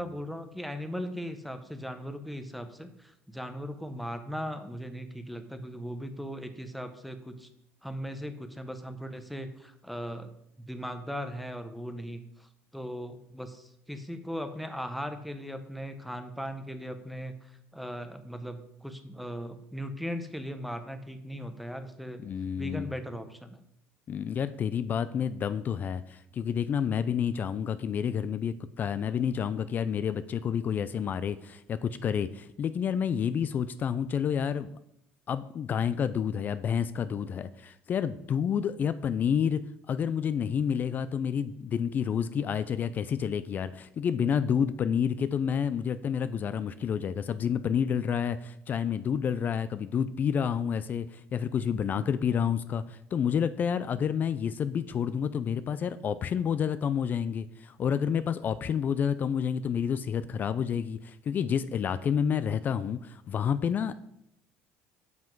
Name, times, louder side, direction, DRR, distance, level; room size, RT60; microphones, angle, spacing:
voice 1, 0.0-7.5 7.8-10.3 10.6-22.2 22.6-23.6, equal, ahead, 7 dB, 0.7 m, -38 dB
voice 2, 22.2-22.9 24.1-34.8 35.3-39.6 39.9-63.9, left 7 dB, 35° left, 14 dB, 0.3 m, -29 dB
7.3 x 5.8 x 4.6 m, 0.77 s
cardioid pair, 125°, 5 cm